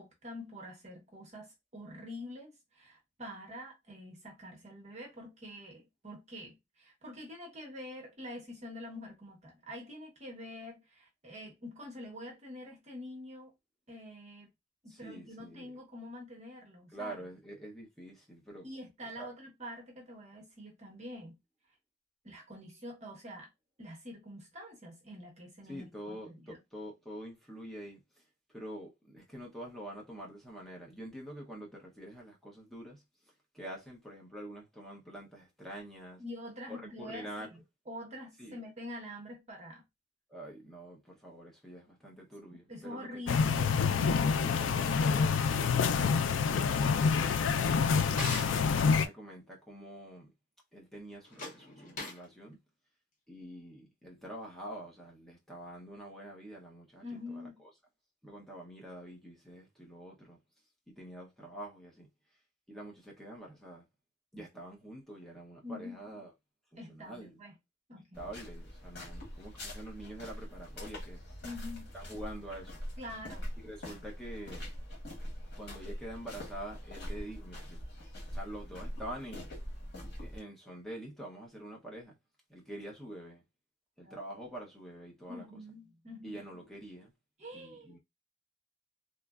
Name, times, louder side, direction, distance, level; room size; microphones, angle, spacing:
voice 1, 0.0-13.5 13.9-14.5 14.8-17.2 18.6-21.4 22.2-23.5 23.8-26.6 36.2-37.6 37.9-39.8 42.7-44.5 57.0-57.6 65.6-66.2 66.8-67.5 67.9-68.3 71.4-71.9 73.0-74.0 84.0-84.2 85.3-86.4 87.4-88.0, left 1 dB, 40° right, 1.0 m, -46 dB
voice 2, 14.9-15.7 16.9-18.7 19.2-19.3 25.7-28.0 28.5-33.0 33.5-36.2 36.7-37.5 38.4-38.6 40.3-43.5 44.4-48.2 48.9-50.3 50.7-52.6 53.3-57.7 58.2-60.4 60.9-62.1 62.7-63.9 64.3-66.3 66.7-67.4 68.2-71.2 71.9-72.8 73.6-74.7 75.5-77.8 78.3-79.5 80.2-82.2 82.5-83.4 84.0-85.6 86.2-87.1 87.5-88.0, right 1 dB, ahead, 0.8 m, -46 dB
sound 1, 43.3-49.1, left 5 dB, 85° left, 0.3 m, -27 dB
Drawer open or close, 47.5-48.6 51.2-52.3, left 2 dB, 45° left, 0.8 m, -41 dB
sound 2, 68.1-80.4, equal, 65° left, 1.5 m, -43 dB
3.0 x 2.4 x 2.4 m
head